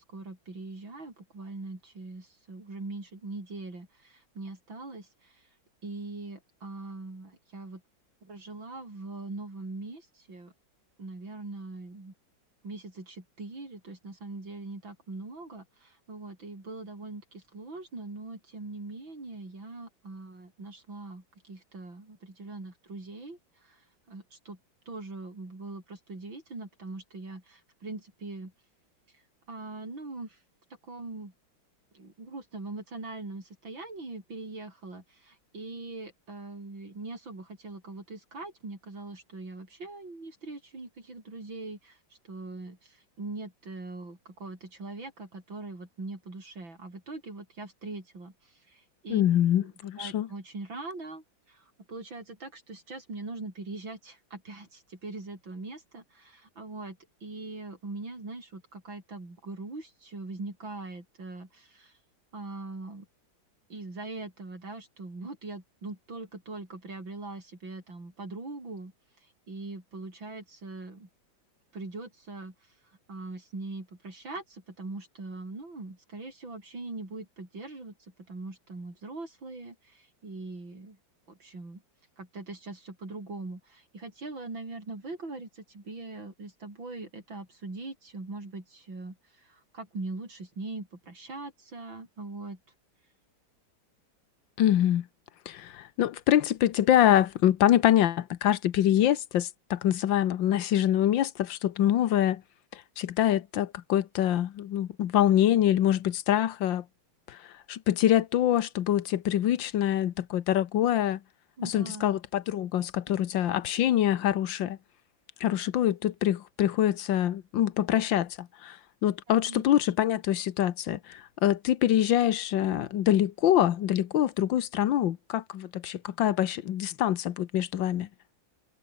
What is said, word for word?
скоро переезжаю, буквально через уже меньше недели мне осталось. И а, я вот прожила в новом месте, наверное, месяца четыре, то есть на самом деле не так много, вот, и было довольно-таки сложно, но тем не менее я а, нашла каких-то определенных друзей, что тоже было просто удивительно, потому что я, в принципе, а, ну, в таком грустном эмоциональном состоянии переехала, и э, не особо хотела кого-то искать. Мне казалось, что я вообще не встречу никаких друзей, что нет э, какого-то человека, который вот мне по душе. А в итоге вот я встретила. И Мгм. я Хорошо. этому очень рада. А получается так, что сейчас мне нужно переезжать опять теперь из этого места. Вот. И у меня, знаешь, вот какая-то грусть возникает. э, а, из-за этого, да, что вот я ну, только-только приобрела себе там подругу, и получается придется а, с ней попрощаться, потому что, ну, скорее всего, общение не будет поддерживаться, потому что мы взрослые, и, в общем, как-то это сейчас все по-другому. И хотела, наверное, выговориться тебе и с тобой это обсудить, может быть, э, как мне лучше с ней попрощаться, вот. Мгм. Ну, в принципе, тебя м, вполне понятно. Каждый переезд из так называемого насиженного места в что-то новое всегда это какое-то ну, волнение или, может быть, страх э, ш- потерять то, что было тебе привычное, такое дорогое. Особенно ты сказала, Да, вот подруга, с которой у тебя общение хорошее, хорошее было, и тут прих- приходится ну, попрощаться. Ну вот, а вот чтобы лучше понять твою ситуацию, э, ты переезжаешь э, далеко, далеко в другую страну. Как вот вообще, какая больш- дистанция будет между вами?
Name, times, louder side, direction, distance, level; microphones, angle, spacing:
voice 1, 0.1-5.3 5.8-7.8 8.2-10.5 11.0-12.1 12.6-23.4 23.7-23.8 24.1-24.6 24.9-28.5 29.5-30.4 30.8-31.3 31.9-42.0 42.2-48.3 48.7-49.2 49.6-49.7 50.0-61.9 62.3-63.1 63.7-68.9 69.5-71.1 71.7-72.5 73.1-77.9 78.3-81.0 81.3-81.8 82.2-89.2 89.4-92.6 111.6-112.1 119.5-119.6, right 2 dB, 75° right, 7.3 m, -41 dB
voice 2, 49.1-50.3 94.6-95.1 95.5-102.4 102.7-106.8 107.3-107.4 107.7-111.2 111.6-114.8 115.4-128.1, left 11 dB, 75° left, 1.7 m, -25 dB
omnidirectional pair, 2.1 m